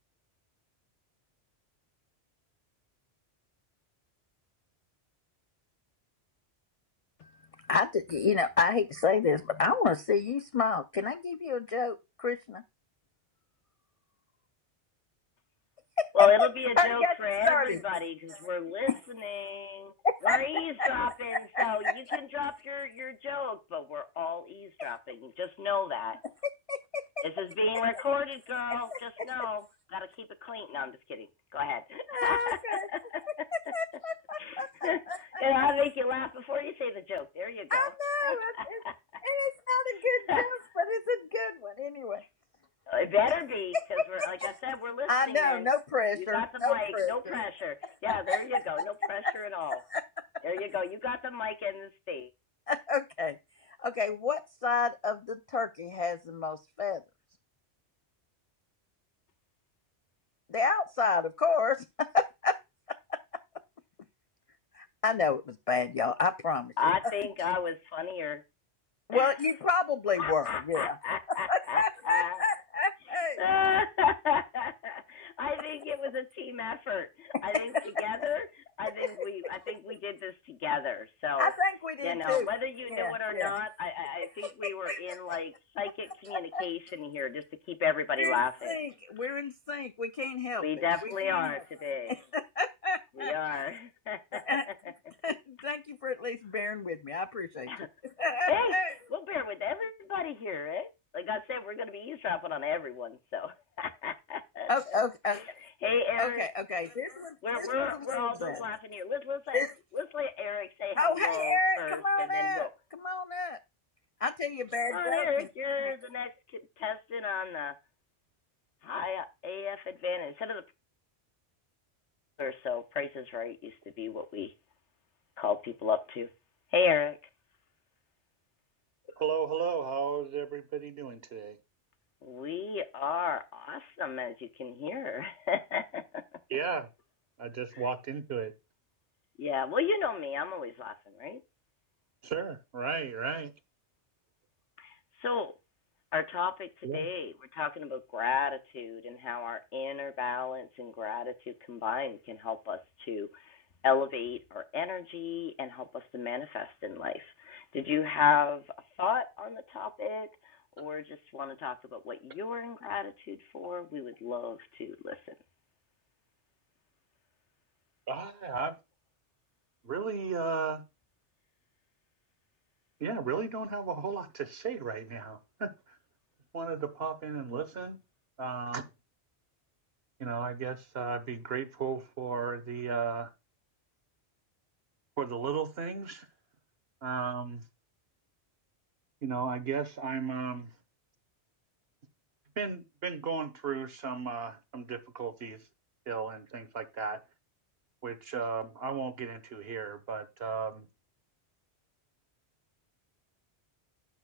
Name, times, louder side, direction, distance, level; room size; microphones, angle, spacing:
voice 1, 7.7-12.6 16.0-16.1 16.4-16.5 16.8-17.1 17.4-17.8 18.9-19.0 20.2-20.4 20.8-20.9 21.3-21.9 26.7-27.2 28.9-29.3 32.1-32.9 33.5-35.7 37.7-38.8 39.2-42.2 44.0-44.5 45.1-47.4 48.3-48.4 49.2-49.3 49.9-50.0 52.7-53.4 53.7-57.0 60.5-62.6 62.9-63.2 64.7-66.7 67.0-67.1 69.1-71.0 71.5-73.4 77.7-78.0 79.0-79.3 79.7-79.8 81.4-82.5 82.9-83.5 84.4-85.2 86.3-86.7 88.2-88.4 88.6-91.6 92.1-93.6 94.3-94.7 95.2-97.7 98.2-98.9 104.7-105.4 106.2-108.6 109.5-109.7 111.0-112.7 112.9-113.6 114.2-115.5 115.8-115.9, left 4 dB, 55° left, 0.4 m, -30 dB
voice 2, 16.1-19.9 20.2-26.2 27.2-29.6 29.9-30.1 30.4-31.3 31.5-33.2 34.4-37.9 38.2-38.6 39.1-39.2 40.3-40.4 42.9-45.6 46.2-47.8 48.0-49.8 50.4-52.3 66.8-68.4 69.1-69.3 70.2-72.4 73.4-77.7 78.0-78.5 78.8-81.5 82.0-88.7 90.6-92.1 93.2-94.4 97.7-97.9 98.5-98.7 99.1-100.9 101.1-105.0 105.3-105.4 105.8-106.5 107.4-109.6 109.9-112.7 114.9-116.3 116.8-117.7 118.8-120.6 122.4-124.5 125.4-126.3 126.7-127.2 132.2-136.2 139.4-141.4 144.8-144.9 145.2-145.5 146.1-153.6 153.8-158.6 159.0-160.3 160.8-165.2, left 6 dB, 85° left, 1.3 m, -33 dB
voice 3, 129.2-131.6 136.5-136.9 137.4-138.5 142.2-143.5 146.8-147.1 168.1-168.7 169.8-170.8 173.0-176.0 176.5-178.0 178.4-178.9 180.2-183.3 185.2-186.3 187.0-187.6 189.2-190.7 192.6-195.6 196.1-197.2 198.0-200.9, right 5 dB, 60° right, 1.4 m, -34 dB
11.5 x 8.0 x 2.2 m
omnidirectional pair, 1.2 m